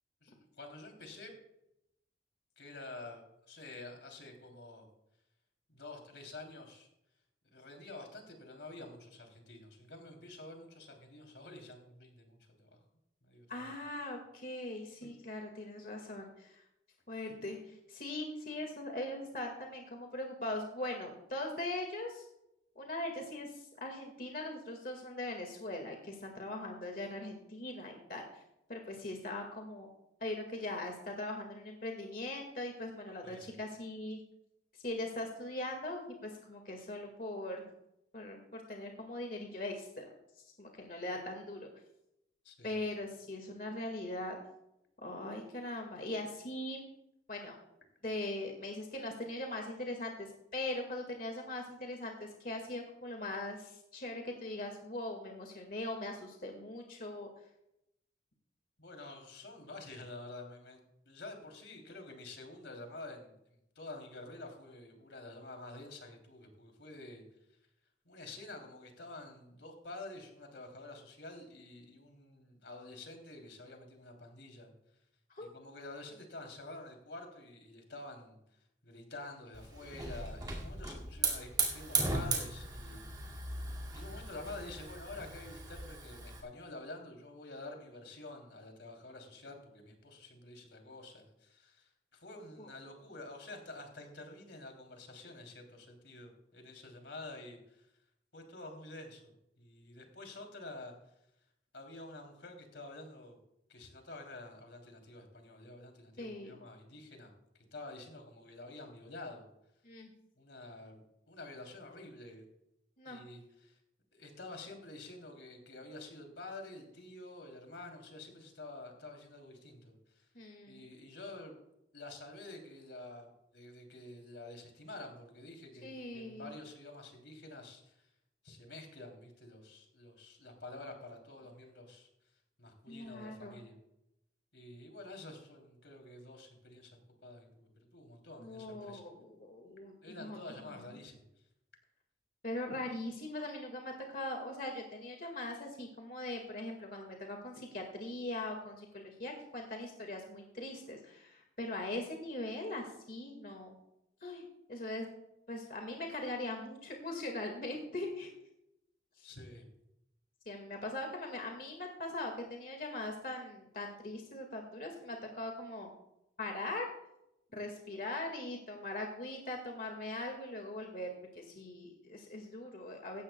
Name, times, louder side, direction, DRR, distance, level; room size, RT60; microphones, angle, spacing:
voice 1, 0.2-1.3 2.6-4.8 5.7-6.9 7.5-12.8 13.2-13.7 33.2-33.6 42.4-42.8 58.8-63.3 63.7-67.2 68.0-74.7 75.4-78.4 78.8-83.5 83.9-97.9 98.3-99.3 99.6-100.9 101.7-103.4 103.7-107.3 107.7-109.5 110.4-112.5 113.0-113.8 114.1-120.3 120.7-121.6 121.9-128.1 128.4-132.1 132.6-133.8 134.5-136.9 137.2-139.0 140.0-141.2 159.2-159.7, left 2 dB, 85° left, 3 dB, 3.1 m, -49 dB
voice 2, 13.5-16.6 17.1-22.3 22.8-28.4 28.7-29.9 30.2-34.2 34.8-37.7 38.1-40.1 40.6-41.6 42.6-44.4 45.0-46.9 47.3-47.6 48.0-57.3 75.3-75.5 92.6-92.7 106.2-106.6 109.8-110.1 113.0-113.2 120.4-120.8 125.8-126.5 132.9-133.6 138.4-141.0 142.4-153.8 154.2-155.1 155.5-158.3 159.2-159.3 160.5-165.9 166.4-166.9 167.5-173.2, left 1 dB, 50° left, 2 dB, 1.9 m, -41 dB
Hiss / Fire, 79.5-86.4, right 3 dB, 20° right, 2.2 m, -37 dB
17.0 x 14.5 x 2.3 m, 0.82 s
head